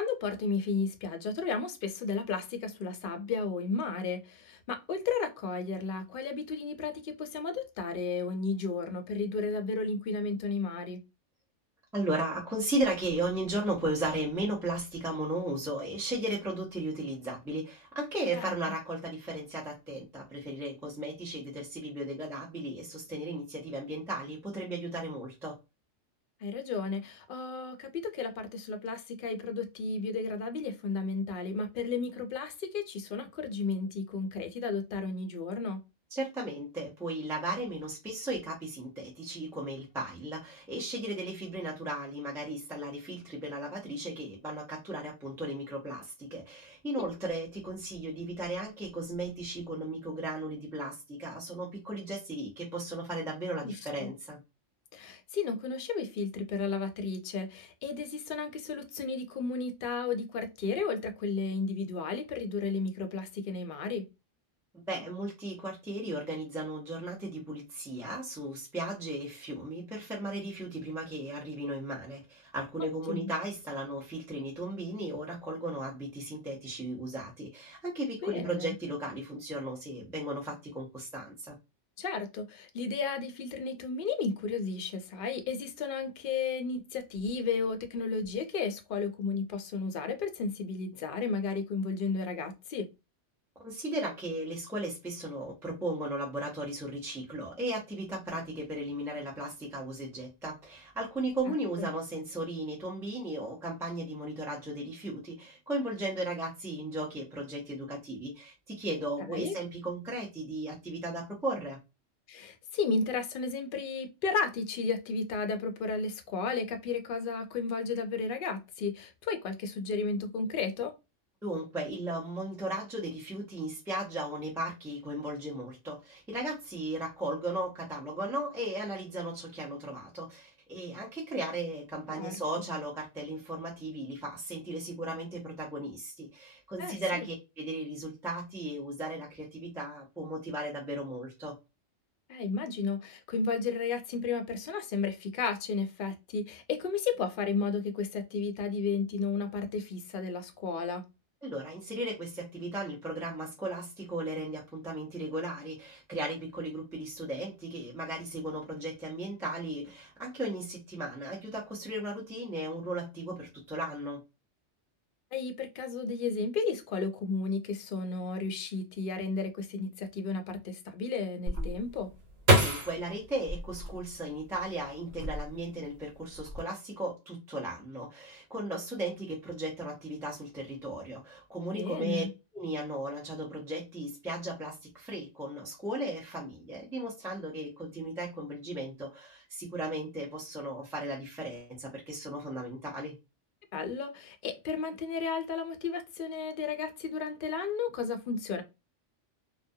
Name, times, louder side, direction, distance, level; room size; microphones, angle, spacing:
voice 1, 0.0-11.0 18.3-18.5 26.4-35.8 47.0-47.1 53.6-54.1 54.9-64.1 73.1-73.3 78.2-78.7 82.0-92.9 101.8-101.9 109.3-109.5 112.3-120.9 132.1-132.4 136.8-137.3 142.3-151.0 165.3-172.1 181.7-182.3 193.7-198.6, left 4 dB, 60° left, 0.6 m, -33 dB
voice 2, 11.9-25.6 36.1-54.4 64.9-81.6 93.6-111.8 121.4-141.6 151.4-164.2 172.6-182.2 182.5-193.2, right 1 dB, 5° right, 0.5 m, -36 dB
sound 1, 171.5-174.5 175.1-175.8 176.1-176.6, right 1 dB, 60° right, 1.1 m, -28 dB
2.3 x 2.1 x 2.6 m
omnidirectional pair, 1.2 m